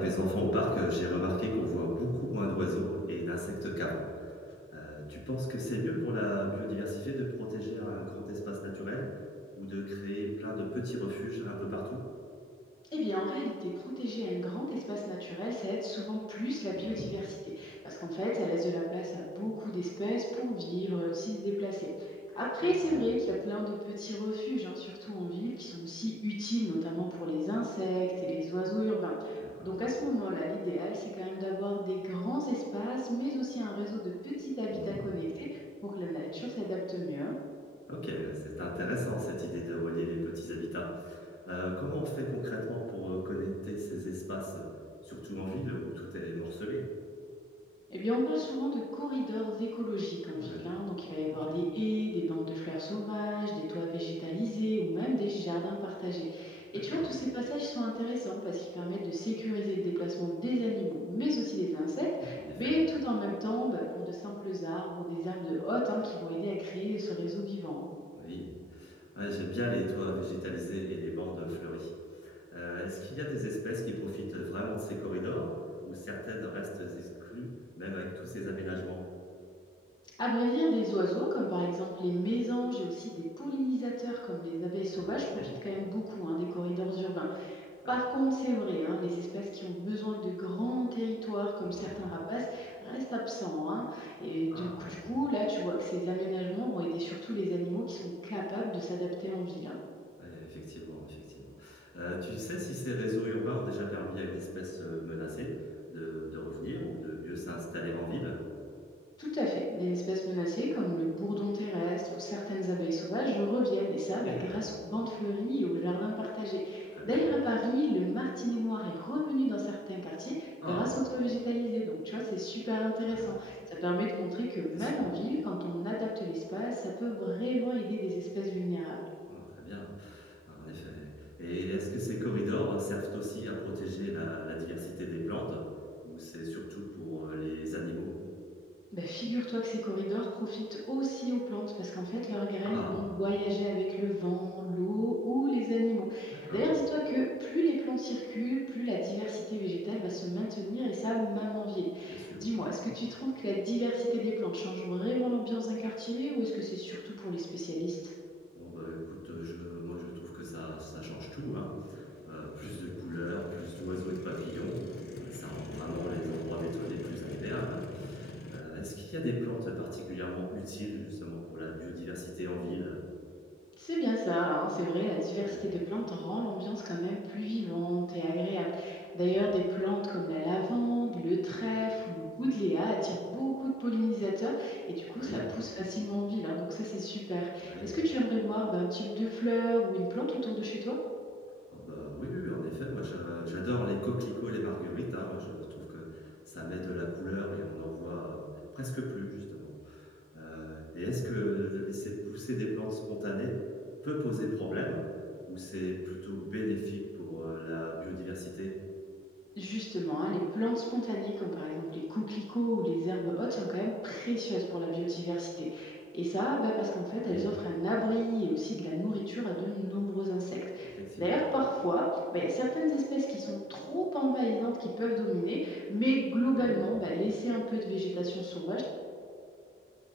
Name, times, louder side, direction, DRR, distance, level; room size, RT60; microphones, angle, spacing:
voice 1, 0.0-9.1 9.5-12.0 16.7-17.1 22.6-23.0 29.4-29.8 34.7-35.0 37.9-44.7 45.0-46.9 50.3-50.6 51.3-51.4 56.9-57.1 62.4-62.8 68.2-75.6 75.8-79.0 84.9-85.5 91.6-91.9 94.5-95.0 100.2-108.4 114.2-114.5 116.9-117.2 120.6-120.9 123.1-123.4 124.7-125.1 129.3-135.7 136.0-138.1 142.6-143.1 146.3-146.6 152.1-152.4 158.6-173.0 175.4-175.6 185.2-185.5 187.6-187.9 191.7-198.4 198.7-200.1 200.3-203.6 204.0-205.1 205.5-208.8 217.2-217.5 221.0-221.3 226.5-226.8, equal, 75° left, -3 dB, 1.9 m, -36 dB
voice 2, 12.9-37.4 47.9-67.9 80.2-99.8 109.2-129.1 138.9-158.1 173.8-191.0 209.6-228.8, equal, 25° left, -4 dB, 1.0 m, -33 dB
Motorcycle, 159.3-168.6, left 2 dB, 55° left, 0.5 m, -46 dB
10.5 x 7.7 x 2.8 m, 2.5 s
head